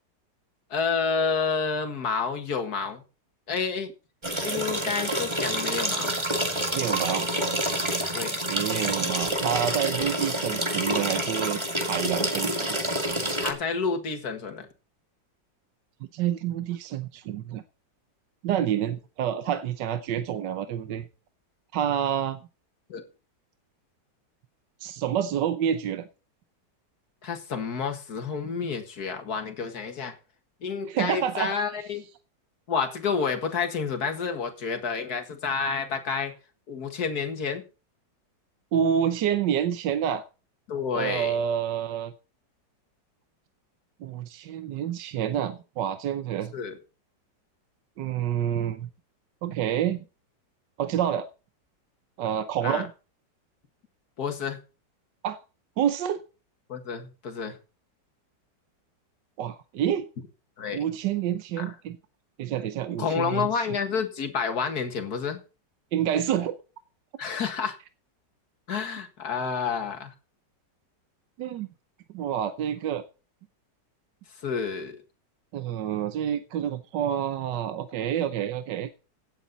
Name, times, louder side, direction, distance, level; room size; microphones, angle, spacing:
voice 1, 0.7-3.0 3.5-3.9 4.4-6.1 8.1-8.4 13.4-14.7 22.9-23.0 27.2-30.2 30.6-32.0 32.7-36.3 36.7-37.6 40.7-41.4 46.5-46.8 52.6-52.8 54.2-54.6 56.7-57.6 60.6-60.8 61.6-61.7 63.0-65.4 67.2-67.8 68.7-70.1 74.4-75.0, left 5 dB, 55° left, 2.2 m, -29 dB
sound 1, 4.2-13.5, right 1 dB, 15° right, 1.9 m, -28 dB
voice 2, 6.7-7.3 8.5-12.8 16.1-17.6 18.4-21.1 21.7-22.4 24.8-26.1 30.9-31.9 38.7-40.2 40.9-42.1 44.0-46.5 48.0-48.9 49.4-50.0 50.8-51.3 52.2-52.9 55.2-55.4 55.8-56.2 59.4-60.1 60.7-62.0 62.4-63.7 65.9-66.6 71.4-71.7 72.1-73.0 75.5-78.9, right 9 dB, 75° right, 1.4 m, -28 dB
16.0 x 8.6 x 4.0 m
omnidirectional pair, 2.0 m